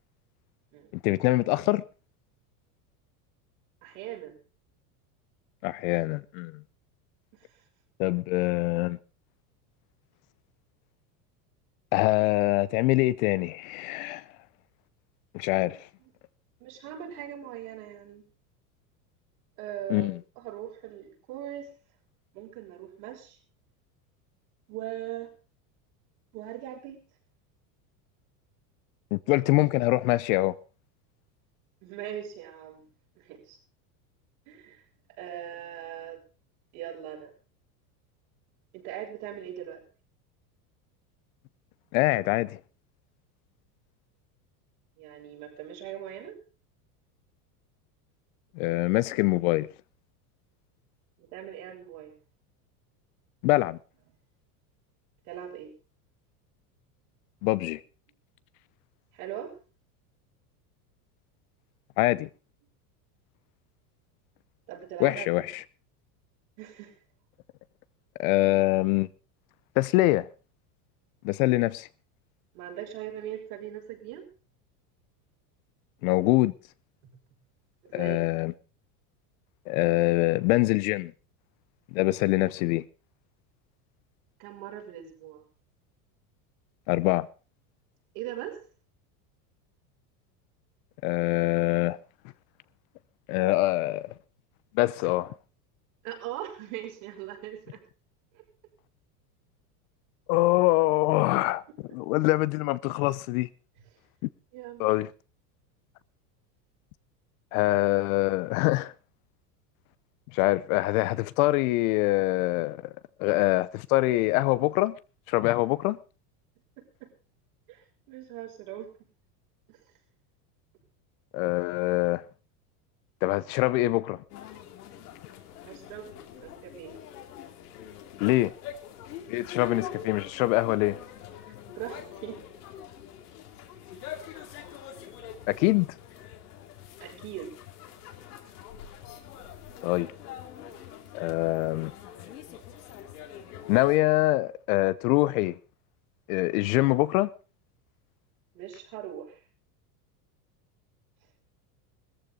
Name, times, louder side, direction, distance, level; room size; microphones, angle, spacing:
voice 1, 1.0-1.8 5.6-6.6 8.0-9.0 11.9-14.2 15.3-15.8 19.9-20.2 29.1-30.5 41.9-42.6 48.5-49.7 53.4-53.8 57.4-57.8 62.0-62.3 65.0-65.6 68.2-69.1 69.8-70.3 71.2-71.9 76.0-76.5 77.9-78.5 79.7-81.1 81.9-82.8 86.9-87.3 91.0-92.0 93.3-94.1 94.7-95.3 100.3-101.6 101.9-103.5 104.8-105.1 107.5-108.9 110.3-112.8 113.2-115.0 115.3-116.0 121.3-122.2 123.2-124.2 128.2-128.5 129.3-131.0 135.5-135.9 139.8-140.1 141.1-141.9 143.7-145.6 146.3-147.3, left 19 dB, 65° left, 0.9 m, -24 dB
voice 2, 3.8-4.4 7.3-7.6 15.5-15.7 16.6-18.2 19.6-21.7 22.3-23.4 24.7-25.3 26.3-27.0 31.8-32.9 33.2-33.6 34.5-34.8 35.2-36.2 36.7-37.3 38.7-39.8 45.0-46.4 51.2-52.1 55.3-55.7 59.1-59.5 64.7-65.5 66.6-66.9 72.5-74.3 77.8-78.2 84.4-85.4 88.1-88.6 96.0-97.8 98.3-98.4 100.3-100.4 104.5-104.9 116.8-117.1 117.7-118.9 119.7-119.8 125.6-127.0 131.5-132.4 137.0-137.6 148.5-149.4, right 11 dB, 65° right, 6.4 m, -40 dB
sound 1, 124.3-144.0, left 9 dB, 80° left, 2.8 m, -44 dB
19.0 x 14.0 x 3.8 m
supercardioid pair, 120°, 46 cm